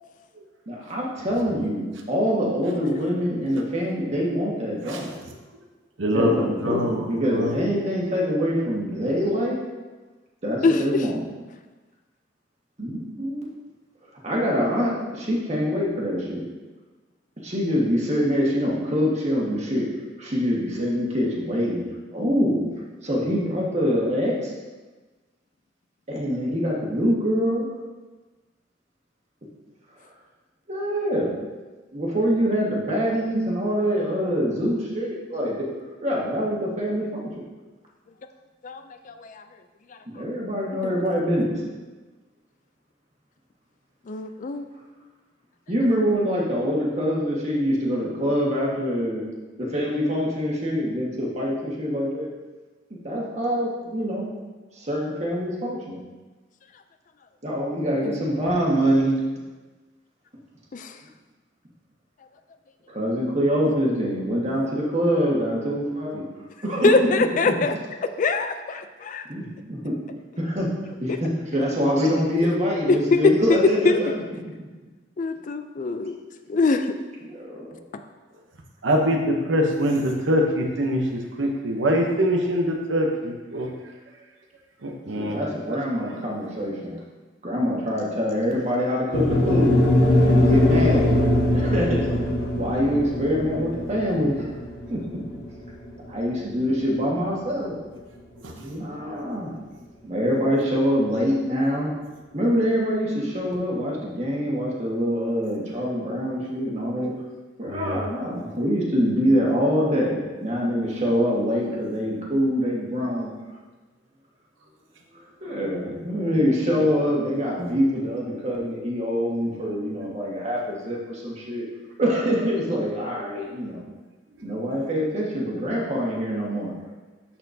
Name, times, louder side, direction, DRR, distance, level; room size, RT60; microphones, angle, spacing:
voice 1, 0.7-5.1 6.1-9.6 10.4-11.2 12.8-13.5 14.2-16.4 17.4-19.9 20.2-21.8 22.1-22.6 23.0-24.5 26.1-27.6 30.7-31.3 31.9-35.5 36.0-37.3 40.1-41.5 45.7-49.2 49.6-52.3 53.0-54.3 54.7-56.0 57.4-59.1 62.9-66.2 66.6-66.9 67.6-67.7 69.3-69.9 70.4-74.5 77.2-77.8 85.1-86.9 87.4-89.8 90.2-91.1 91.5-94.5 94.9-95.2 96.1-97.7 98.6-99.5 100.0-101.9 102.3-107.1 107.6-113.3 115.4-121.6 122.0-123.8 124.4-126.7, equal, 35° right, -4 dB, 1.5 m, -25 dB
voice 2, 6.0-6.3 6.6-7.6 78.8-83.7 84.8-85.4 85.7-86.1 98.6-98.8 107.7-108.0, equal, 90° right, 2 dB, 0.9 m, -24 dB
voice 3, 39.1-39.4 40.8-40.9 44.1-44.7 58.0-58.1 60.7-61.0 66.8-67.8 68.2-69.2 71.1-71.2 72.5-74.0 75.2-76.2 76.5-76.9, left 3 dB, 45° left, 8 dB, 0.4 m, -22 dB
sound 1, 89.1-97.4, left 1 dB, 60° left, 1.4 m, -22 dB
12.5 x 4.3 x 2.7 m, 1.3 s
head